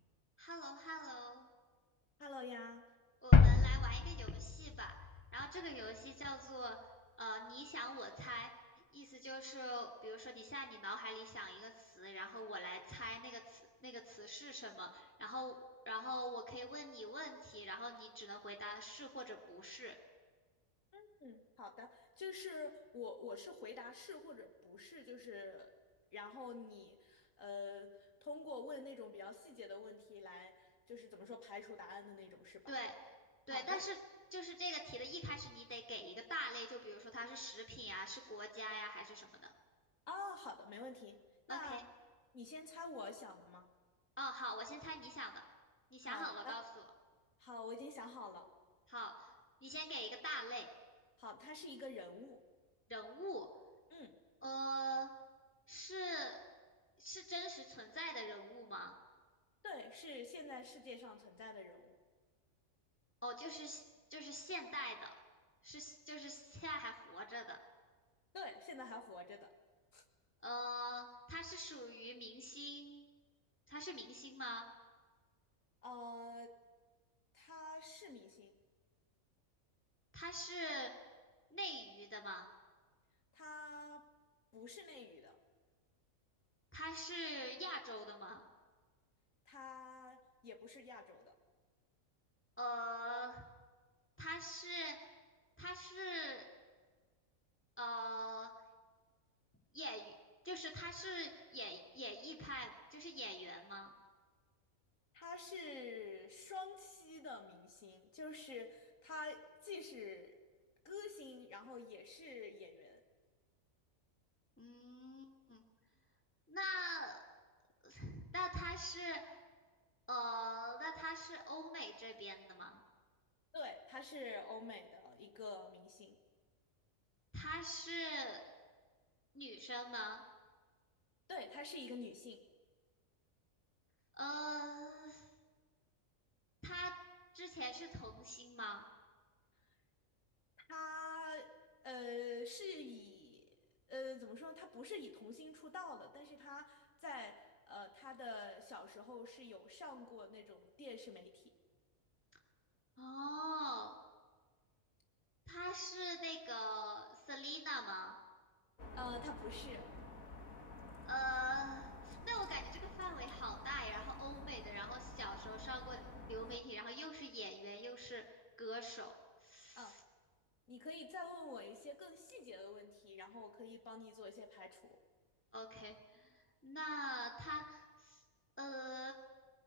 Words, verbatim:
h e l l o h e l l o Hello 呀，我们来玩一个游戏吧。然后这个游戏叫做呃你想我猜，意思就是比如说你现在你脑海里想一个词，然后我来猜那个词那个词是什么，然后然后我可以问你问题，然后你只能回答是或者不是。嗯，好的，就是我我是回答是或者不是，就是然后你呃通过问那种比较细节的问题来，就是怎么说排除答案的那种，是吧？对对，好的，但是就是这个题的一开始你得给一个大类，就比如说它是食品呀，是国家呀，还是什么的。哦，好的，没问题。OK。那你先猜我想的吗？哦，好，我先猜你想的，你想好了告好的，诉我。好，我已经想好了。好，你先给一个大类。好，他是一个人物。人物，嗯，呃，是是真实存在的人物吗？对，是现在世界上存在的人物。哦，就是就是现代的，是就是现在还活着的。对，现在还活着的。呃，他是属于明星，他是明星吗？呃，他是明星。他是内娱的吗？他不是内娱的。他是亚洲的吗？他也不是亚洲的。呃，他是他是呃演，就是他是演演艺派，就是演员吗？他是双栖的明星，就是他既是歌星，然后也是演员。嗯嗯，那那他是呃，那他是欧美这边的吗？对，他是欧美的一个明星。他是女生吗？对，她是一个女性。呃，他之前是童星吗？她呃是以呃怎么说呢？她不是以童星出道的，但是她在呃她的小时候是有上过那种电视媒体。哦，他是那个 Selina 吗？呃，她不是。呃，那我感觉这个范围好大呀。然后欧美的，然后小时候上过流媒体，然后又是演员又是歌手。啊，你可以再问我一些更细节的问题，然后我可以帮你做一些排除。OK，那他呃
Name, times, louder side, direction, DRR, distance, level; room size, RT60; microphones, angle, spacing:
voice 1, 0.4-1.5 3.2-4.9 5.3-6.8 7.2-8.5 8.9-15.6 15.9-20.0 32.7-32.9 33.5-34.0 34.3-39.5 41.5-41.8 44.2-45.4 45.9-46.8 48.9-49.3 49.6-50.7 52.9-53.5 54.4-55.1 55.7-56.4 57.0-58.9 63.2-63.8 64.1-65.1 65.6-67.6 70.4-73.0 73.7-74.7 80.1-80.9 81.5-82.5 86.7-88.4 92.6-93.5 94.2-95.0 95.6-96.4 97.8-98.5 99.7-100.1 100.4-103.9 114.6-115.6 116.5-117.2 117.8-119.4 120.1-122.8 127.3-128.4 129.3-130.2 134.1-135.3 136.6-136.9 137.3-138.9 153.0-154.0 155.5-158.2 161.1-169.1 169.4-170.0 175.5-178.2 178.6-179.1, equal, 10° left, 3 dB, 2.5 m, -44 dB
voice 2, 2.2-2.9 20.9-25.7 26.1-32.7 33.5-33.8 40.1-41.2 41.5-41.8 42.3-43.7 46.0-46.6 47.4-48.5 51.2-52.4 53.9-54.2 59.6-62.0 68.3-69.5 69.9-70.0 75.8-76.5 77.3-78.5 83.3-84.0 84.5-85.4 89.5-91.3 105.1-110.3 110.8-113.0 123.5-126.2 131.3-132.4 140.7-141.5 141.8-143.5 143.9-151.5 158.9-159.9 169.8-170.0 170.7-175.0, left 3 dB, 70° left, 6 dB, 2.3 m, -49 dB
sound 1, 3.3-6.0, left 5 dB, 30° left, 0.6 m, -29 dB
sound 2, 158.8-166.6, left 2 dB, 85° left, 2.4 m, -51 dB
21.5 x 20.0 x 9.8 m, 1.4 s
omnidirectional pair, 1.4 m